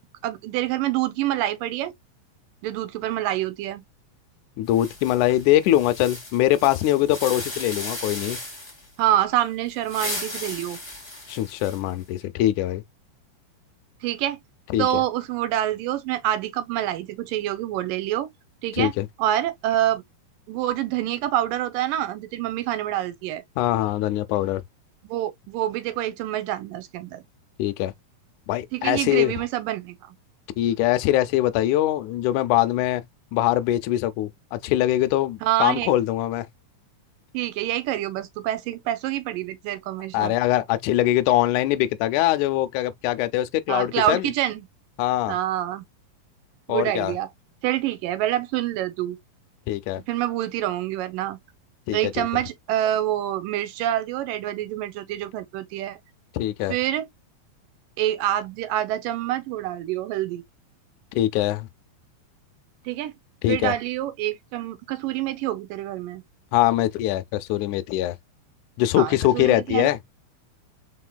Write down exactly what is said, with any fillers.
अब तेरे घर में दूध की मलाई पड़ी है, जो दूध के ऊपर मलाई होती है। दूध की मलाई देख लूंगा, चल मेरे पास नहीं होगी तो पड़ोसी से ले लूंगा, कोई नहीं। हाँ, सामने शर्मा आंटी से ले लियो। श- शर्मा आंटी से, ठीक है भाई। ठीक है। तो ठीक है। उसमें वो डाल दियो, उसमें आधी कप मलाई से कुछ चाहिए होगी वो ले लियो। ठीक है। ठीक है। और अ, वो जो धनिया का पाउडर होता है ना, जो तेरी मम्मी खाने में डालती है, हाँ हाँ, धनिया पाउडर। वो वो भी देखो एक चम्मच डालना है उसके अंदर। ठीक है भाई, ठीक है, ये ऐसे। ग्रेवी में सब बनने का। ठीक है, ऐसी रेसिपी बताइयो जो मैं बाद में बाहर बेच भी सकूँ, अच्छी लगेगी तो हाँ, काम ये खोल दूंगा मैं। ठीक है, यही करियो बस, तू पैसे पैसों की पड़ी रहती तेरे को हमेशा। अरे अगर अच्छी लगेगी तो ऑनलाइन नहीं बिकता क्या, जो वो क्या क्या कहते हैं उसके, हाँ, क्लाउड क्लाउड किचन। किचन। हाँ। हाँ, गुड और क्या। आइडिया। चल ठीक है, पहले अब सुन ले तू, ठीक है। फिर मैं भूलती रहूंगी वरना। तो ठीक है। एक ठीक है। चम्मच अ, वो मिर्च डाल दियो, रेड वाली जो मिर्च होती है जो घर पे होती है। ठीक है। फिर एक आध आधा चम्मच वो डाल दियो हल्दी। ठीक है। ठीक है। फिर ठीक है। डालियो एक चम कसूरी मेथी होगी तेरे घर में। हाँ, मेथी है, कसूरी मेथी है, जो हाँ, सूखी सूखी कसूरी रहती मेथी है है। ना।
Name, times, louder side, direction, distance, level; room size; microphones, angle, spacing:
voice 1, 0.2-1.9 2.6-3.8 9.0-10.8 14.0-14.4 14.8-18.3 18.6-18.9 19.2-20.0 20.5-23.4 25.0-27.2 28.7-30.1 35.4-35.9 37.3-40.3 43.7-44.7 45.3-45.8 46.7-47.3 47.6-49.2 50.1-51.4 51.9-56.0 56.7-57.1 58.0-60.4 62.9-63.1 63.5-66.2 68.9-69.9, right 13 dB, 75° right, 2.3 m, -26 dB
voice 2, 4.6-8.4 11.3-12.8 14.7-14.9 18.7-19.1 23.6-24.6 27.6-27.9 28.5-29.3 30.6-33.0 33.3-36.5 40.1-44.3 45.0-45.4 46.7-47.1 49.7-50.0 51.9-52.3 56.3-56.8 61.1-61.7 63.4-63.7 66.5-68.2 68.8-70.0, left 14 dB, 85° left, 1.7 m, -22 dB
sound 1, 4.7-8.9 9.7-12.0, left 1 dB, 20° left, 0.6 m, -36 dB
4.7 x 4.5 x 2.2 m
omnidirectional pair, 4.2 m